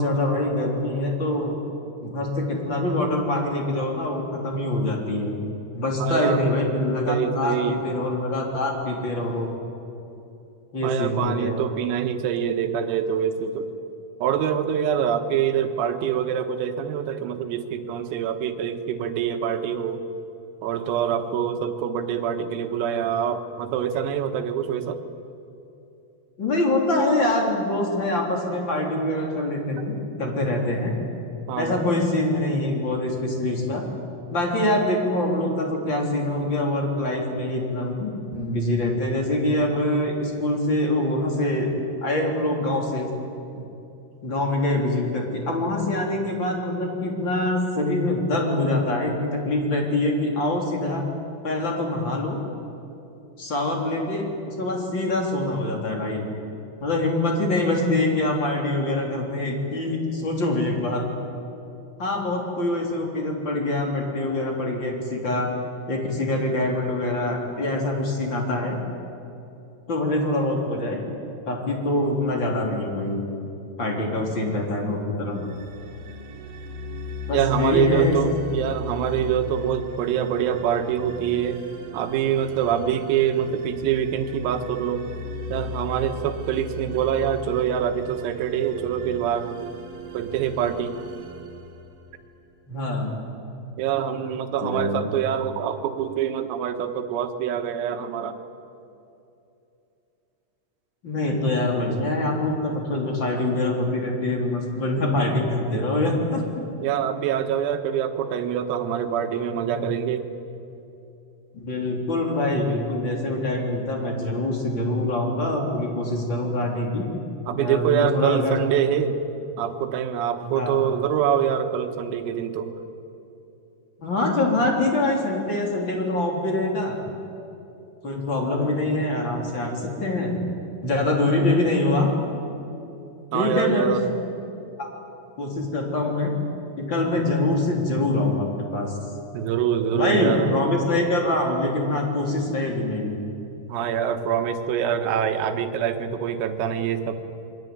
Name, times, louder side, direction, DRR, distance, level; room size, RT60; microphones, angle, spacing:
voice 1, 0.0-1.5 2.0-5.4 5.7-9.5 10.7-11.6 26.4-30.9 31.6-33.8 34.3-41.7 42.0-43.1 43.5-43.7 44.2-51.0 51.4-52.4 53.4-56.3 56.8-61.1 62.0-65.5 65.9-68.8 69.9-71.0 71.5-73.2 73.8-75.4 77.3-78.3 78.6-78.7 92.7-93.2 94.6-95.1 101.0-106.4 109.7-110.0 111.5-117.1 117.6-118.6 120.4-120.8 124.0-127.0 128.0-130.3 130.8-132.4 133.3-134.0 134.8-134.9 135.4-136.3 136.8-139.0 139.9-143.2, left 1 dB, 25° left, 1 dB, 3.6 m, -24 dB
voice 2, 6.0-6.4 7.1-7.8 10.8-13.7 14.2-20.0 20.6-25.0 31.5-31.9 77.3-81.6 81.9-85.1 85.5-89.6 90.1-91.0 93.8-98.4 106.8-110.2 117.5-119.2 119.6-122.7 133.3-134.0 137.2-137.3 139.3-140.5 143.7-147.3, right 9 dB, 90° right, 7 dB, 4.1 m, -25 dB
sound 1, 75.4-92.5, left 1 dB, 50° right, 2.7 m, -38 dB
27.0 x 22.5 x 9.5 m, 2.8 s
omnidirectional pair, 5.9 m